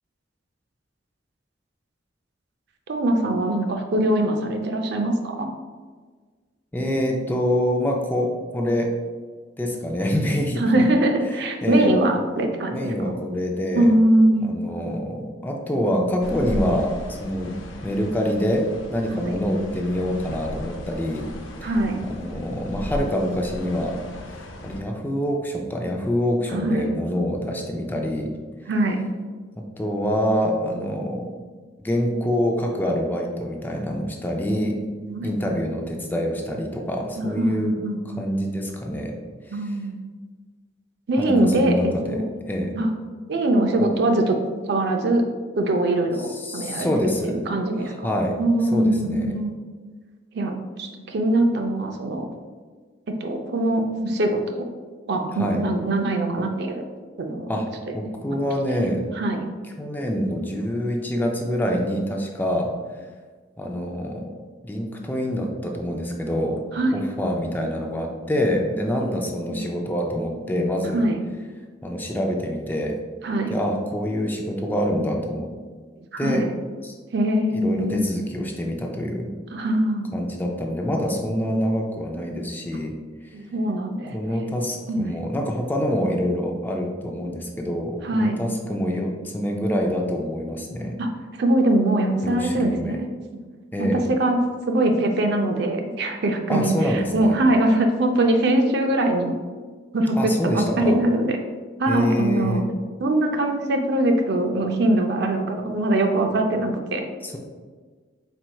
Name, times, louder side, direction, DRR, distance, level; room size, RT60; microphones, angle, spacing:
voice 1, 2.9-5.5 10.6-13.1 13.7-14.5 21.6-22.0 26.5-26.9 28.7-29.0 35.1-35.3 37.2-38.2 39.5-40.0 41.1-42.3 42.7-42.9 43.3-45.2 45.5-46.9 47.2-48.1 48.4-49.5 50.3-52.3 53.2-54.4 55.1-56.8 57.2-57.5 58.3-58.4 59.1-59.4 66.7-66.9 69.5-69.6 70.9-71.2 73.2-73.5 76.1-76.5 77.1-78.1 79.5-80.1 83.3-84.3 84.9-85.1 88.0-88.4 91.0-91.1 91.4-93.1 93.8-94.4 94.7-99.3 99.9-101.4 101.8-102.6 103.0-107.1, right 1 dB, 60° right, 4 dB, 0.5 m, -22 dB
voice 2, 6.7-8.9 9.6-10.8 11.6-11.9 12.7-13.9 14.4-17.6 17.8-21.3 21.6-21.7 22.0-24.0 24.6-28.3 29.6-31.3 31.8-34.8 35.2-37.8 38.2-39.1 39.5-39.6 41.2-42.7 43.8-43.9 46.3-47.4 47.8-48.4 48.7-49.3 55.4-55.6 57.5-57.7 57.9-59.0 59.8-62.7 63.6-64.3 64.6-66.6 66.9-71.1 71.8-73.0 73.5-75.5 76.2-76.4 76.8-76.9 77.5-79.3 80.1-82.9 83.2-83.4 84.1-91.0 92.2-93.0 93.7-94.0 96.5-97.4 100.2-101.0 101.9-102.7 107.2-107.4, equal, 10° left, 1 dB, 0.4 m, -26 dB
sound 1, 16.2-24.8, left 1 dB, 85° left, 0.5 m, -36 dB
4.4 x 4.2 x 2.3 m, 1.5 s
head